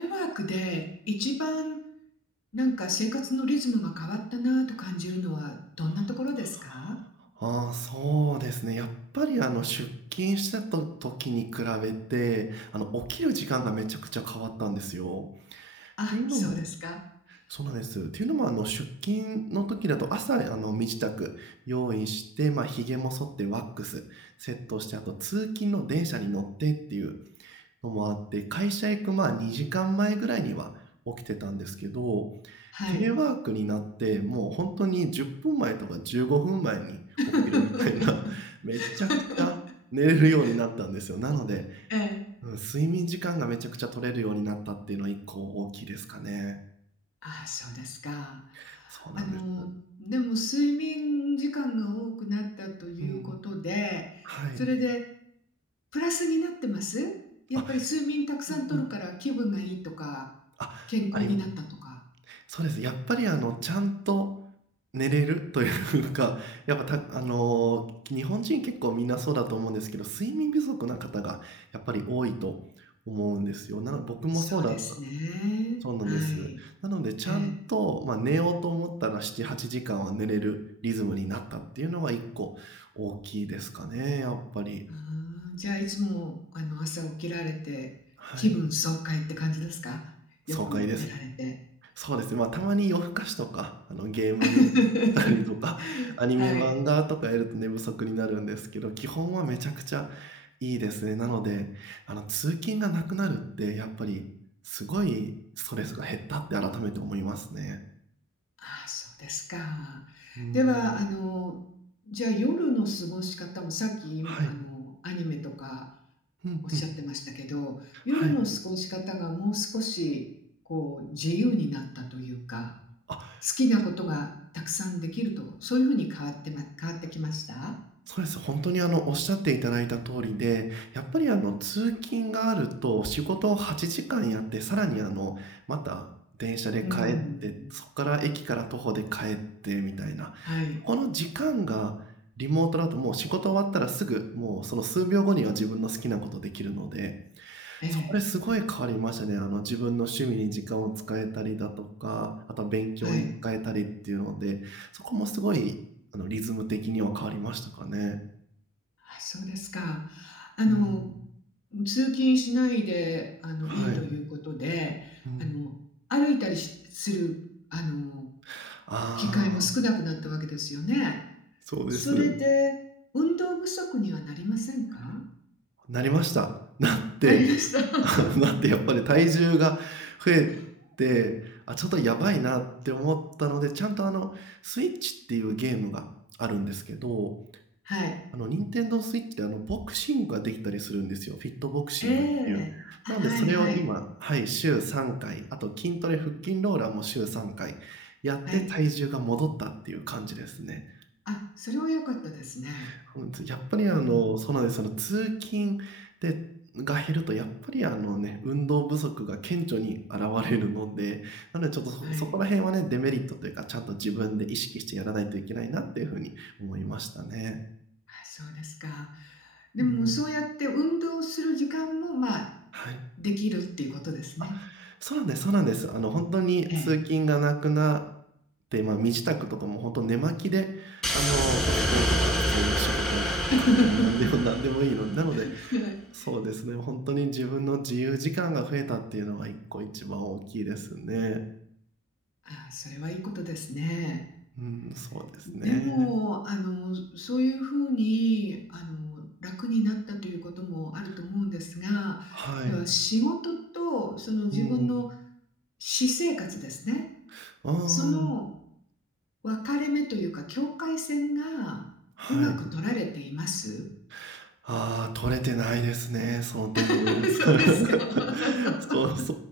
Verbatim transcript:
デンマークで一番なんか生活のリズムが変わったなと感じるのはどんなところですか？ああ、そうですね。やっぱりあの出勤してた時に比べて、あの起きる時間がめちゃくちゃ変わったんですよ。っていあ、そうでうのもすか。そうなんです。っていうのもあの出勤の時だと朝あの身支度用意して、まあ、髭も剃ってワックスセットして、あと通勤の電車に乗ってっていうのもあって、会社行くまあにじかんまえぐらいには起きてたんですけど、テレはい。ワークになってもう本当にじゅっぷんまえとかじゅうごふんまえに起きるみたいな、めちゃくちゃ寝れるようになったんですよ。なので、ええ。うん、睡眠時間がめちゃくちゃ取れるようになったっていうのはいっこ大きいですかね。あ、そうですか。そうなんです。あの、でも睡眠時間が多くなったとうん。いうことで、はい。それでプラスになってます？やっぱりあ、睡眠たくさんうんうん。取るから気分がいいとか、あ、あり健康になったとか。そうです。やっぱりあの、ちゃんと寝れるというか、やっぱたあの、日本人結構みんなそうだと思うんですけど、睡眠不足な方がやっぱり多いと思うんですよ。なの僕もそうだったそうですね。そうなんはです。い。なのでちゃんええ。と、まあ、寝ようと思ったらなな、はちじかんは寝れるリズムになったっていうのはいっこ大きいですかね、やっぱり。ああ、じゃあいつもあの朝起きられて、気分はい。爽快って感じですか？よ爽快です。く寝られて。そうですね、まあ、たまに夜更かしとか、あの、ゲームにしたりとか、アニメ、漫はい。画とかやると寝不足になるんですけど、基本はめちゃくちゃいいですね。なので、あの、通勤がなくなるって、やっぱりすごいストレスが減ったって改めて思いますね。ああ、そうですか。うーでは、あん。の、じゃあ夜の過ごし方もさっき、はい。あの、アニメとかおっしゃってうんうん。ましたけど、夜のはい。過ごし方がもう少しこう自由になったというか、あ、好きなことがたくさんできると、そういう風に変わってま変わってきました？そうです。本当にあの、おっしゃっていただいた通りで、やっぱりあの、通勤があると仕事をはちじかんやって、さらにあの、また電車でう帰って、ん。そこから駅から徒歩で帰ってみたいな、はい。この時間がリモートだともう仕事終わったらすぐ、もうその数秒後には自分の好きなことできるので、そこですええ。ごい変わりましたね。あの、自分の趣味に時間を使えたりだとか、あとは勉強にはい。使えたりっていうので、そこもすごい、あの、リズム的には変わりましたかね。あ、そうですか。あうの、ん。通勤しないで、あの、いいとはい。いうことで、うん。あの、歩いたりしする、あの、機会もああ、少なくなったわけですよね。そうです。それで、運動不足にはなりませんか？なりました。なっなりまて、した。なってやっぱり体重が増えて、あ、ちょっとやばいなって思ったので、ちゃんとあの、スイッチっていうゲームがあるんですけど、はい。あの、ニンテンドースイッチであの、ボクシングができたりするんですよ。フィットボクえシングっていう。え。あ、なのでそれをはいはい。今、はい、週さんかい、あと筋トレ、腹筋ローラーも週さんかいやってはい。体重が戻ったっていう感じですね。あ、それは良かったですね。うん、つやっぱりあの、うん。そうなんです。その通勤でが減るとやっぱりあのね、運動不足が顕著に現れるので、なのでちょっとそそこらはい。辺はね、デメリットというか、ちゃんと自分で意識してやらないといけないなっていう風に思いましたね。あ、そうですか。でもそううん。やって運動する時間も、まあ、はい。できるっていうことですあ、ね。そうなんですそうなんです。あの、ほんとに通ええ。勤がなくなって、ま、身支度とかもほんと寝巻きで、あの、お布団とか普通に仕事とか、もうなんでもなんでもいいのなので、はい。そうですね、ほんとに自分の自由時間が増えたっていうのがいっこ一番大きいですね。ああ、それはいいことですね。うん、そうですでね。も、あの、そういう風に、あの、楽になったということもあると思うんですが、でははい。仕事とその自分のうん。私生活ですね。あそあ、の分かれ目というか、境界線がうまくはい。取られています？ああ、取れてないですね、そのところ。そうですか。そうそう。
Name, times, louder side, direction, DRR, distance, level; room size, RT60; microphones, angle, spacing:
voice 1, 0.0-1.8 2.5-7.0 16.0-17.0 32.7-33.0 37.2-38.1 38.7-39.5 41.9-42.3 47.2-48.4 48.7-49.7 50.0-54.3 54.6-55.1 55.9-57.2 57.5-60.3 60.9-62.0 74.3-76.6 77.2-77.5 84.9-87.9 88.4-90.0 90.5-91.6 94.4-95.4 95.8-96.7 108.6-111.6 112.1-115.9 116.6-120.3 120.7-122.7 123.4-127.8 136.8-137.7 140.4-140.8 147.8-148.2 153.0-153.3 159.0-161.1 161.7-165.7 166.1-167.4 167.7-168.3 169.2-171.2 171.9-172.8 173.1-175.2 177.2-178.3 187.9-188.2 192.0-192.7 193.0-193.8 198.5-198.6 201.3-202.9 203.9-204.2 212.0-212.3 218.1-222.5 223.2-224.6 226.7-227.0 233.5-234.3 235.3-236.3 242.5-244.2 245.5-255.1 255.8-257.1 257.9-258.5 259.4-261.9 262.3-263.9 266.7-269.3, left 1 dB, 70° left, 3 dB, 1.1 m, -29 dB
voice 2, 7.4-8.9 9.1-15.2 15.5-16.5 17.5-27.1 27.4-30.7 31.3-37.0 37.5-39.1 39.4-39.5 39.9-41.8 42.4-46.6 48.5-49.4 53.0-53.3 54.3-54.6 57.7-57.8 58.5-58.8 60.6-61.3 62.3-64.3 64.9-72.5 73.1-74.8 75.8-80.6 80.8-84.8 88.2-88.5 90.5-91.1 92.0-94.6 95.1-104.3 104.7-105.3 105.6-107.8 110.4-110.8 114.2-114.5 116.4-116.8 117.9-118.4 123.1-123.4 128.1-136.0 136.4-137.2 137.4-141.9 142.4-152.3 152.6-155.7 156.1-158.2 160.7-160.9 163.6-164.0 165.3-165.5 168.5-169.6 171.7-172.3 175.9-177.4 178.0-180.5 181.0-186.0 186.4-187.3 188.3-192.6 192.9-200.8 202.7-206.4 206.7-217.6 219.8-220.1 222.7-223.0 225.0-228.0 228.7-233.3 233.6-235.7 236.3-241.4 244.6-246.1 252.3-252.8 254.5-255.0 257.4-258.3 262.2-262.5 264.1-269.3, right 3 dB, 55° right, 8 dB, 0.6 m, -29 dB
sound 1, 231.0-235.4, equal, ahead, 0.7 m, -27 dB
10.5 x 3.8 x 3.5 m, 0.69 s
head